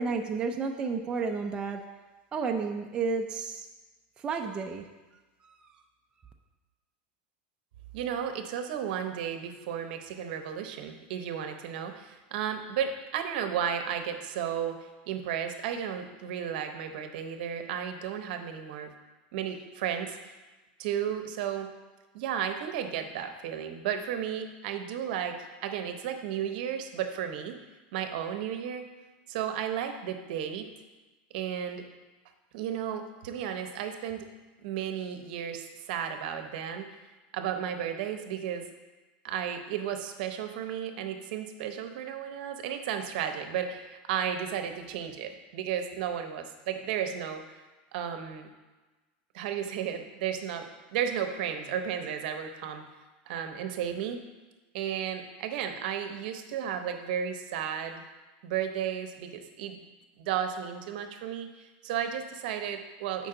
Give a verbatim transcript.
nineteen. There's nothing important on that. Oh, I mean, it's Flag Day. You know, it's also one day before Mexican Revolution, if you wanted to know. Um, but I don't know why I get so impressed. I don't really like my birthday either. I don't have many more many friends too. So yeah, I think I get that feeling. But for me, I do like, again, it's like New Year's, but for me, my own New Year. So I like the date. And you know, to be honest, I spent many years sad about them, about my birthdays, because I it was special for me and it seemed special for no one else. And it sounds tragic, but I decided to change it because no one was like there is no um how do you say it? There's no there's no prince or princess that will come um, and save me. And again, I used to have like very sad birthdays because it does mean too much for me. So I just decided, well, if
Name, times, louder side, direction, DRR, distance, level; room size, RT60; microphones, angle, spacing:
voice 1, 0.0-1.8 2.3-3.7 4.2-4.9 5.4-5.7, right 4 dB, 15° right, 3 dB, 0.4 m, -31 dB
voice 2, 7.9-18.9 19.3-20.3 20.8-21.7 22.1-27.6 27.9-28.8 29.3-30.7 31.3-31.8 32.5-34.3 34.6-36.9 37.3-38.6 39.2-47.4 47.9-48.5 49.3-50.7 50.9-52.8 53.3-54.2 54.7-58.0 58.4-59.8 60.2-63.3, right 9 dB, 65° right, 7 dB, 0.7 m, -33 dB
7.7 x 5.2 x 3.8 m, 1.2 s
supercardioid pair, 160°, 5 cm